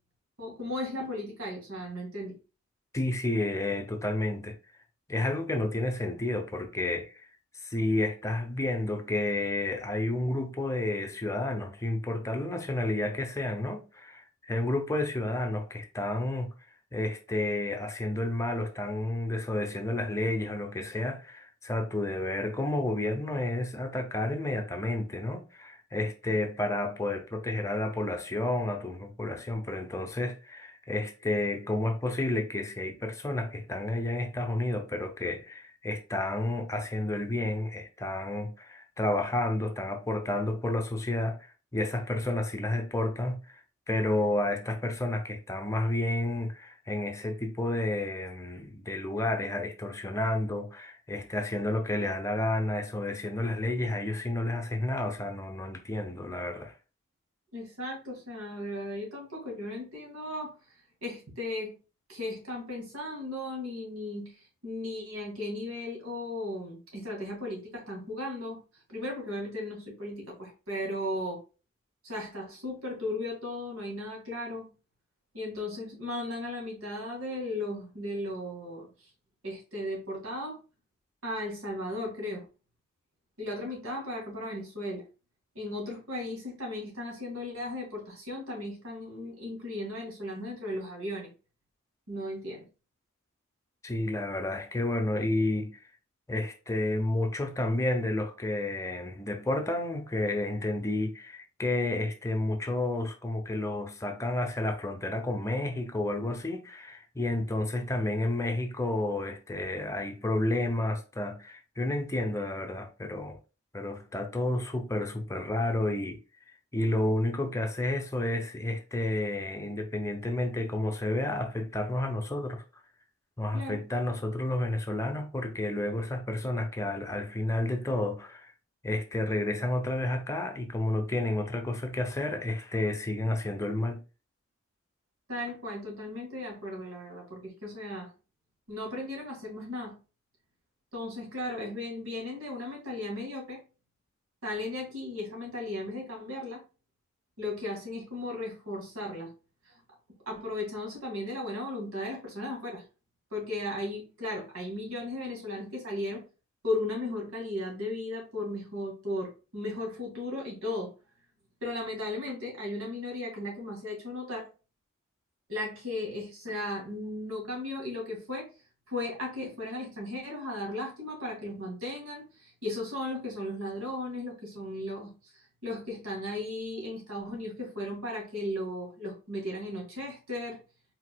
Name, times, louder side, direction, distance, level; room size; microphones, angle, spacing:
voice 1, 0.4-2.3 57.5-60.6 61.0-61.8 62.1-68.6 68.9-71.4 72.0-74.7 75.3-78.9 79.4-80.6 81.2-82.4 83.4-85.0 85.6-91.3 92.1-92.6 123.5-123.8 135.3-138.1 138.7-140.0 140.9-143.6 144.4-146.6 147.4-149.3 150.3-152.8 153.3-156.3 156.6-160.9 161.6-164.5 165.5-168.5 168.9-175.2 175.6-180.6, left 1 dB, 85° right, 2.0 m, -36 dB
voice 2, 2.9-4.5 5.1-7.3 7.6-16.5 16.9-43.6 43.9-56.7 93.8-95.7 96.3-113.4 113.7-116.2 116.7-122.6 123.4-128.5 128.8-134.0, left 2 dB, 15° left, 0.6 m, -31 dB
4.7 x 4.1 x 2.2 m
head